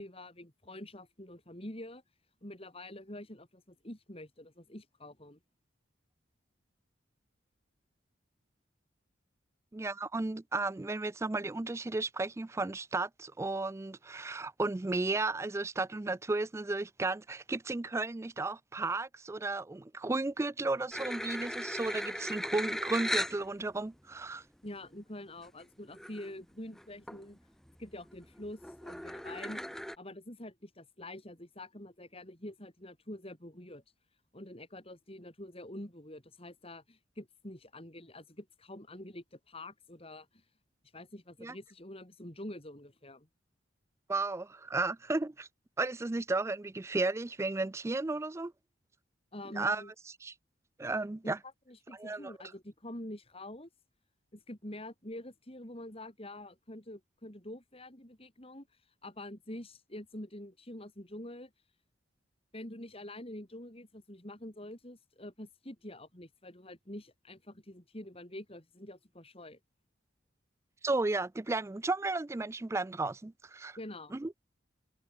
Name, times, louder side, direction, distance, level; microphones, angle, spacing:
voice 1, 0.0-2.0 2.4-5.4 24.6-27.4 27.8-29.6 30.0-33.8 34.3-40.4 40.9-43.3 49.3-49.9 51.2-51.3 51.7-53.7 54.3-58.7 59.0-61.5 62.5-69.6 73.8-74.1, left 1 dB, 30° left, 4.2 m, -46 dB
voice 2, 9.7-24.4 41.4-41.5 44.1-45.5 45.8-48.5 49.6-50.3 50.8-51.4 52.0-52.3 70.8-73.8 74.1-74.3, right 3 dB, 15° right, 0.3 m, -34 dB
sound 1, 20.9-23.4 24.1-24.2 25.6-25.7 25.9-26.3 26.7-27.2 27.7-30.0, equal, ahead, 2.2 m, -37 dB
head